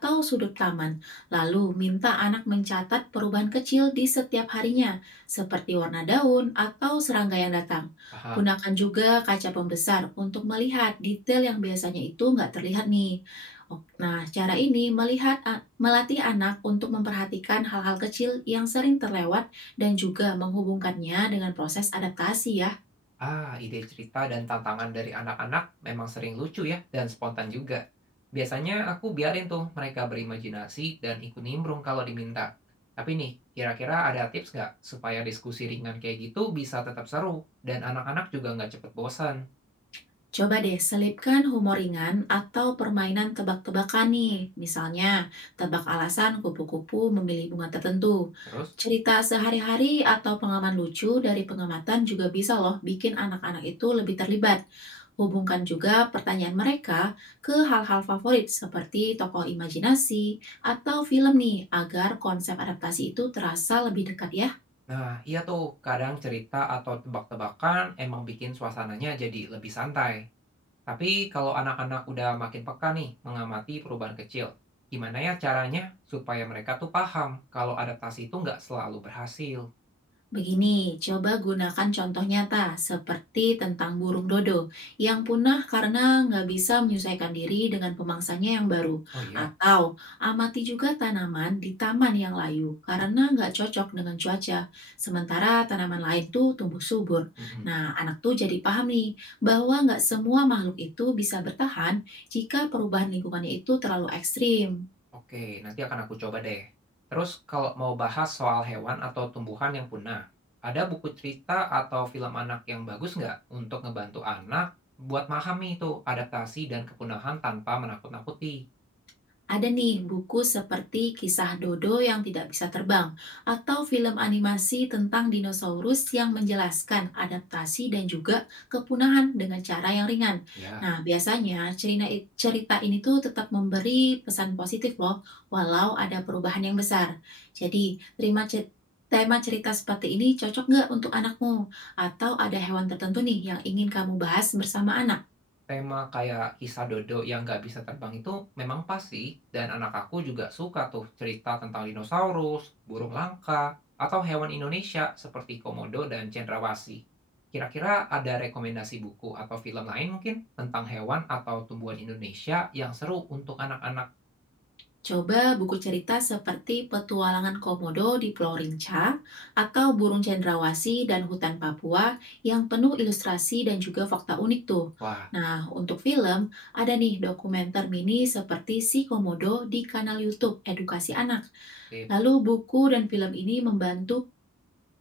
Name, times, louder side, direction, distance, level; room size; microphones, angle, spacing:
voice 1, 0.0-13.6 14.0-22.7 40.3-64.5 80.3-104.8 119.5-133.2 133.5-138.6 139.1-145.2 165.0-174.9 175.3-184.2, left 1 dB, 45° left, 1.3 m, -26 dB
voice 2, 8.1-8.4 23.2-23.8 24.1-27.8 28.3-32.5 33.1-38.7 38.9-39.5 48.5-48.7 64.9-70.2 70.9-74.5 74.9-79.7 89.1-89.5 97.4-97.7 105.3-106.7 107.1-110.2 110.6-114.7 115.0-118.6 130.6-130.8 145.7-153.7 154.0-157.0 157.5-164.0 175.0-175.3 181.9-182.1, right 1 dB, 5° right, 1.1 m, -32 dB
3.1 x 2.2 x 2.7 m
head